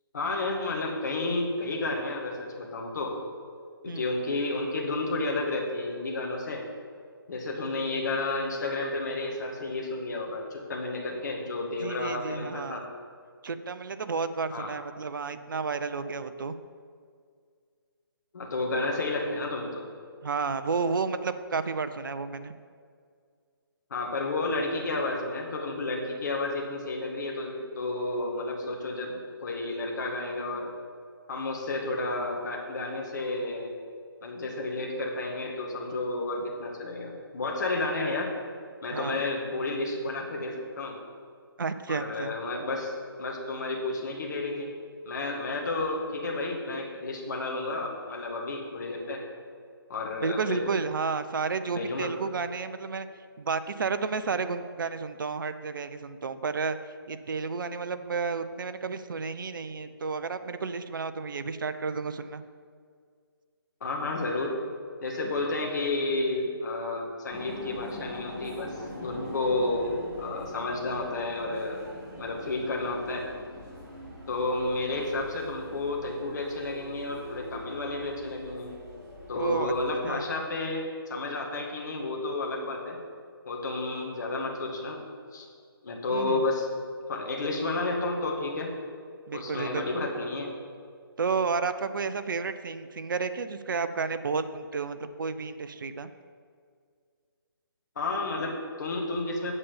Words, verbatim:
हाँ यार, मतलब कई कई गाने हैं अगर सच बताऊं तो, क्योंकि हम्म। उनकी उनकी धुन थोड़ी अलग रहती है हिंदी गानों से। जैसे तुमने ये गाना इंस्टाग्राम पे मेरे हिसाब से ये सुन लिया होगा, चुट्टा मैंने करके, जो जी देवरा जी जी, फिल्म का हाँ। था। चुट्टा मल्ले तो बहुत बार सुना है, हाँ मतलब हाँ, इतना वायरल हो गया वो तो। हाँ, तो वो गाना सही लगता है ना तुम्हें तो? हाँ, वो वो मतलब काफी बार सुना है वो मैंने। हाँ, पर वो लड़की की आवाज में है, तो तुमको लड़की की आवाज इतनी सही लग रही है तो तो मतलब सोचो, जब कोई लड़का गाएगा और हम उससे थोड़ा गा, गाने से मतलब जैसे रिलेट कर पाएंगे, तो समझो और कितना अच्छा लगेगा। बहुत सारे गाने हैं यार, मैं हाँ। तुम्हें पूरी लिस्ट बना के दे सकता हूँ। अच्छा और अच्छा। अ, मैं बस बस तुम्हारी पूछने की देरी थी। मैं मैं तो ठीक है भाई, मैं एक लिस्ट बना लूंगा, मतलब अभी थोड़ी देर पे, और अ, बिल्कुल फिर बिल्कुल, हाँ, सारे जो भी भेजूंगा। तेलुगु गाने हैं, मतलब मैंने बाकी सारे तो मैं सारे गुन- गाने सुनता हूँ, हर जगह के सुनता हूँ, पर ये तेलुगु गाने मतलब अ, उतने मैंने कभी सुने ही नहीं है, तो अगर आप मेरे को लिस्ट बनाओ तो मैं ये भी स्टार्ट कर दूंगा सुनना। हाँ हाँ जरूर। जैसे बोलते हैं कि अ, संगीत की भाषा नहीं होती, बस धुन को अ, समझना होता है और अ, मतलब फील करना होता है। तो मेरे हिसाब से तुमको तेलुगु भी अच्छे लगेंगे और थोड़े तमिल वाले भी अच्छे लगेंगे। ओ तो मतलब अच्छा। भाषा पे समझ आता है कि नहीं, वो तो अलग बात है। वो तुम ज्यादा मत सोचना। मैं तो हम्म। बस थोड़ा एक लिस्ट बना लेता हूँ, तो ठीक है, बिल्कुल उसमें बिल्कुल। बड़ी बात नहीं है। तो और आपका कोई ऐसा फेवरेट सिंग, सिंगर है क्या जिसके आप गाने बहुत सुनते हो, मतलब कोई भी इंडस्ट्री का? हाँ मतलब तुम तुम किसमें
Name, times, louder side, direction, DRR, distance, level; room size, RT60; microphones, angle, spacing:
voice 1, 0.1-3.1 3.8-6.6 7.3-12.9 14.5-14.7 18.3-19.8 23.9-30.7 31.3-33.7 34.2-38.4 38.8-41.0 41.9-44.7 45.0-49.2 49.9-50.6 51.7-52.1 63.8-64.6 65.0-71.8 72.2-73.3 74.3-78.7 79.3-83.0 83.5-85.0 85.3-85.5 85.8-86.7 87.1-88.7 89.3-90.5 98.0-99.5, left 2 dB, 45° left, 0 dB, 2.0 m, -31 dB
voice 2, 11.8-12.8 13.4-16.6 20.2-22.5 38.9-39.2 41.6-42.3 50.2-53.1 53.4-56.8 57.1-62.4 79.4-79.7 80.0-80.2 86.1-86.4 89.3-89.9 91.2-96.1, right 4 dB, 55° right, 11 dB, 0.7 m, -31 dB
sound 1, 67.3-80.0, left 1 dB, 10° right, 2.8 m, -44 dB
8.4 x 7.0 x 7.0 m, 2.1 s
figure-of-eight pair, 150°, 13 cm